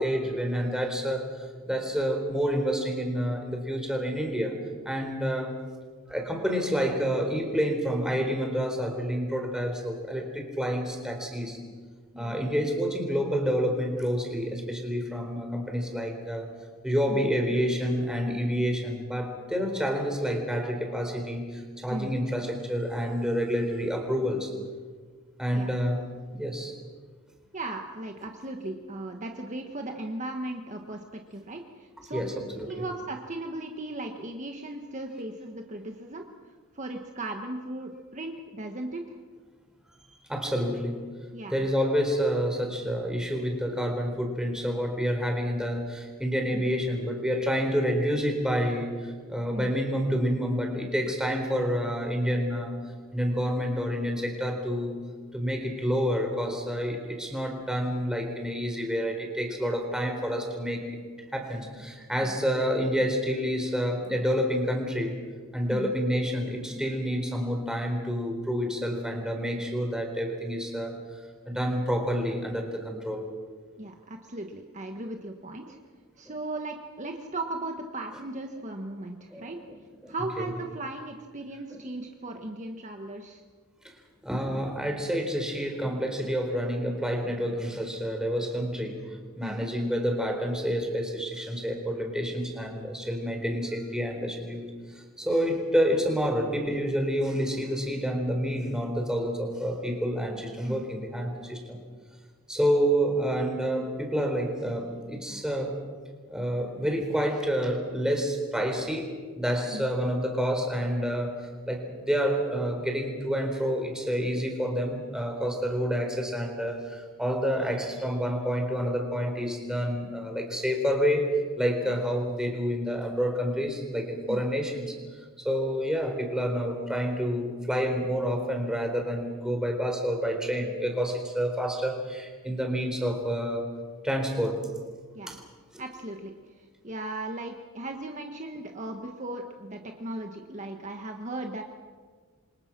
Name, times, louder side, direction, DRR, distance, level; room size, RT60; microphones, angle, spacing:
voice 1, 0.0-4.6 4.8-5.6 6.1-11.6 12.2-16.5 16.8-24.5 25.4-26.0 26.3-26.7 32.1-32.8 40.3-41.0 41.5-52.8 53.1-55.0 55.3-60.8 61.3-65.2 65.5-70.9 71.5-73.2 76.3-76.4 79.3-79.6 80.0-80.1 81.7-81.8 83.8-83.9 84.2-89.0 89.3-101.8 102.5-105.8 106.3-125.0 125.4-133.7 134.0-134.7 135.3-135.4 135.7-135.8, equal, 5° right, 2 dB, 4.2 m, -28 dB
voice 2, 27.5-32.2 32.7-36.3 36.7-39.2 41.3-41.7 46.5-46.7 49.5-49.7 62.2-62.3 65.7-66.0 73.8-75.8 76.2-79.6 80.1-83.4 89.4-89.7 100.6-100.9 109.7-109.9 121.8-122.0 124.3-124.4 135.1-135.4 135.8-141.6, right 2 dB, 35° right, 3 dB, 1.5 m, -37 dB
28.5 x 25.0 x 6.1 m, 1.5 s
head